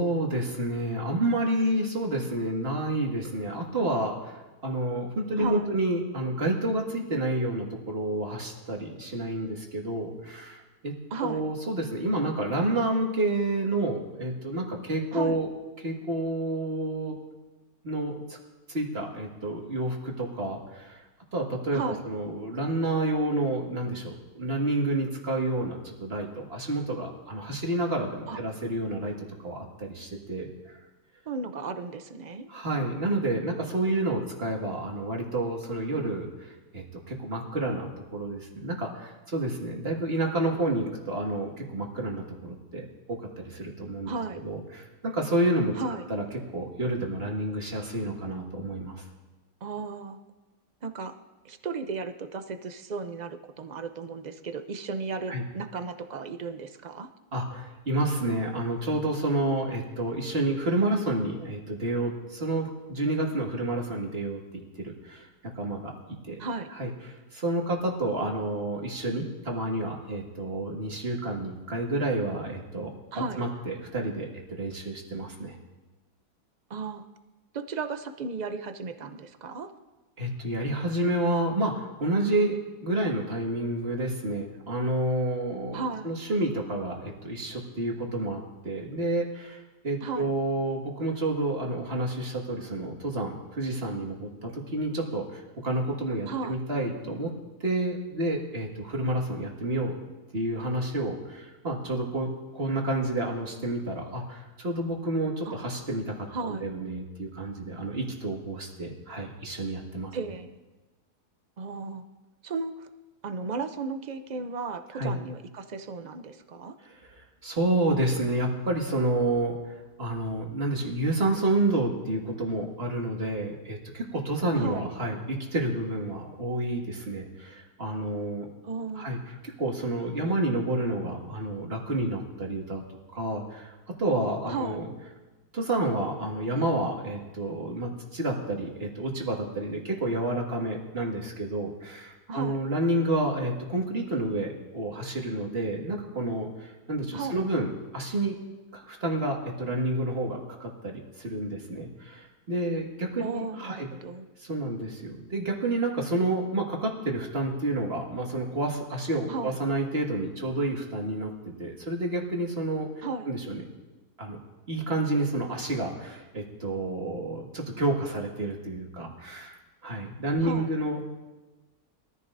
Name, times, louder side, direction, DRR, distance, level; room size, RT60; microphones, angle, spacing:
voice 1, 0.0-10.9 11.2-15.5 15.8-17.2 17.8-18.4 18.7-21.0 21.3-29.1 29.4-30.8 32.5-44.2 44.4-45.8 46.1-46.2 46.5-49.0 55.3-55.4 57.3-64.4 64.8-65.3 65.6-65.9 66.3-66.4 66.7-72.9 73.4-75.6 80.2-82.6 82.8-97.3 97.6-99.9 100.3-110.1 114.9-115.1 116.8-128.5 128.9-129.2 129.6-132.8 133.1-134.9 135.5-147.7 147.9-148.3 148.7-153.9 154.4-163.6 164.2-164.4 164.7-171.0, right 1 dB, 40° right, 0 dB, 2.1 m, -29 dB
voice 2, 5.4-5.7 11.1-11.4 15.1-15.4 21.7-22.0 28.3-28.4 31.3-32.5 44.1-44.4 45.8-46.0 49.6-50.2 50.8-51.2 51.4-57.1 66.4-66.7 73.1-73.4 76.7-77.1 77.5-79.7 85.7-86.1 90.0-90.3 96.3-96.6 105.5-105.6 106.3-106.6 110.1-110.6 111.6-112.0 112.4-112.9 113.2-116.7 124.5-124.9 128.6-129.1 134.5-134.8 142.3-142.6 147.1-147.4 153.2-154.3 159.3-159.6 163.0-163.3 170.4-170.7, right 4 dB, 55° right, 9 dB, 0.4 m, -35 dB
22.5 x 14.5 x 2.6 m, 1.2 s
omnidirectional pair, 1.7 m